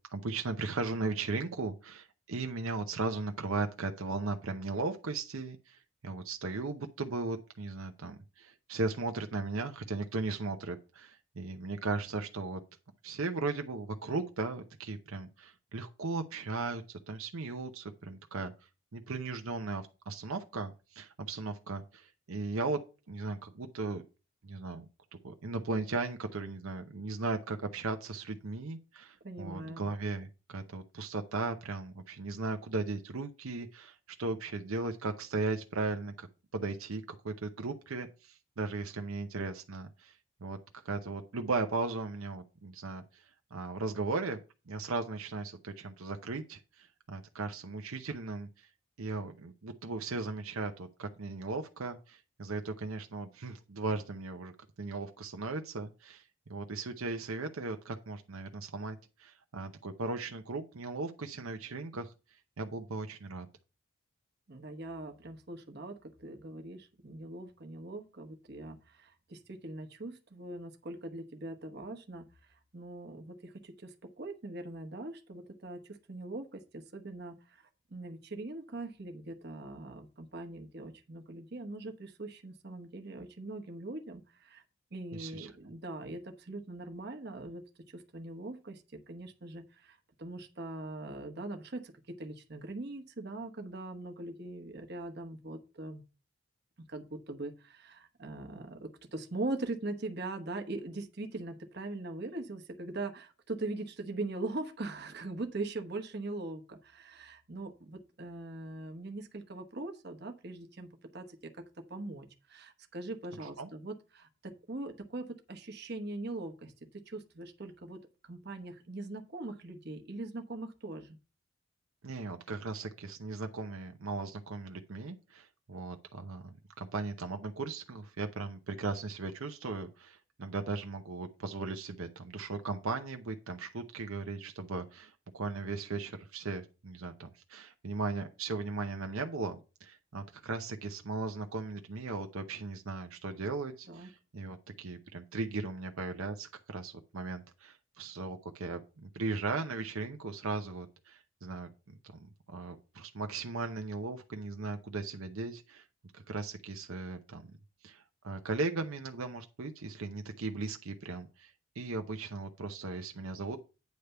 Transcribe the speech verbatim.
Обычно я прихожу на вечеринку, и меня вот сразу накрывает какая-то волна прям неловкости. Я вот стою, будто бы вот, не знаю, там все смотрят на меня, хотя никто не смотрит. И мне кажется, что вот все вроде бы вокруг, да, вот такие прям легко общаются, там смеются, прям такая непринужденная ав- остановка, обстановка. И я вот, не знаю, как будто, не знаю, кто такой инопланетянин, который, не знаю, не знает, как общаться с людьми, вот, в Понимаю. голове какая-то вот пустота, прям вообще не знаю, куда деть руки, что вообще делать, как стоять правильно, как подойти к какой-то группе, даже если мне интересно. И вот какая-то вот любая пауза у меня, вот, не знаю, а, в разговоре, я сразу начинаю это чем-то закрыть, а, это кажется мучительным, и я вот будто бы все замечают, вот как мне неловко, из-за этого, конечно, вот дважды мне уже как-то неловко становится, и вот если у тебя есть советы, вот как можно, наверное, сломать а, такой порочный круг неловкости на вечеринках, я был бы очень рад. Да, я прям слышу, да, вот как ты говоришь, неловко, неловко. Вот я действительно чувствую, насколько для тебя это важно. Но вот я хочу тебя успокоить, наверное, да, что вот это чувство неловкости, особенно на вечеринках или где-то в компании, где очень много людей, оно же присуще на самом деле очень многим людям. И Действительно. да, и это абсолютно нормально, вот это чувство неловкости, конечно же, потому что, да, нарушаются какие-то личные границы, да, когда много людей рядом, вот, э, как будто бы э, кто-то смотрит на тебя, да, и действительно, ты правильно выразился, когда кто-то видит, что тебе неловко, как будто еще больше неловко. Но вот, э, у меня несколько вопросов, да, прежде чем попытаться тебе как-то помочь. Скажи, Хорошо. пожалуйста, вот такую такое вот ощущение неловкости ты чувствуешь только вот в компаниях незнакомых людей или знакомых тоже? Не, вот как раз таки с незнакомыми, малознакомыми людьми, вот, а, компании там однокурсников, я прям прекрасно себя чувствую. Иногда даже могу вот позволить себе там душой компании быть, там шутки говорить, чтобы буквально весь вечер все, не знаю, там, внимание, все внимание на мне было. А вот как раз таки с малознакомыми людьми я вот вообще не знаю, что делать. Так. И вот такие прям триггеры у меня появляются как раз вот момент после того, как я приезжаю на вечеринку, сразу вот не знаю, м, там, а, просто максимально неловко, не знаю, куда себя деть. Вот как раз таки с, э, там, а, коллегами иногда может быть, если не такие близкие прям. И обычно вот просто, если меня зовут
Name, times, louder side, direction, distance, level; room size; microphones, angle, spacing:
voice 1, 0.1-12.6 13.0-18.5 18.9-22.8 23.1-24.0 24.4-24.9 25.2-36.3 36.5-48.7 49.0-54.5 54.8-63.5 85.1-85.5 113.4-113.7 122.0-155.8 156.1-157.5 157.8-163.6, right 3 dB, 75° right, 0.7 m, -37 dB
voice 2, 29.2-29.9 64.5-72.3 72.7-77.6 77.9-84.6 84.9-88.8 89.1-96.0 96.9-111.5 111.9-121.2 143.9-144.1, right 2 dB, 50° right, 1.1 m, -41 dB
9.4 x 3.4 x 6.6 m
head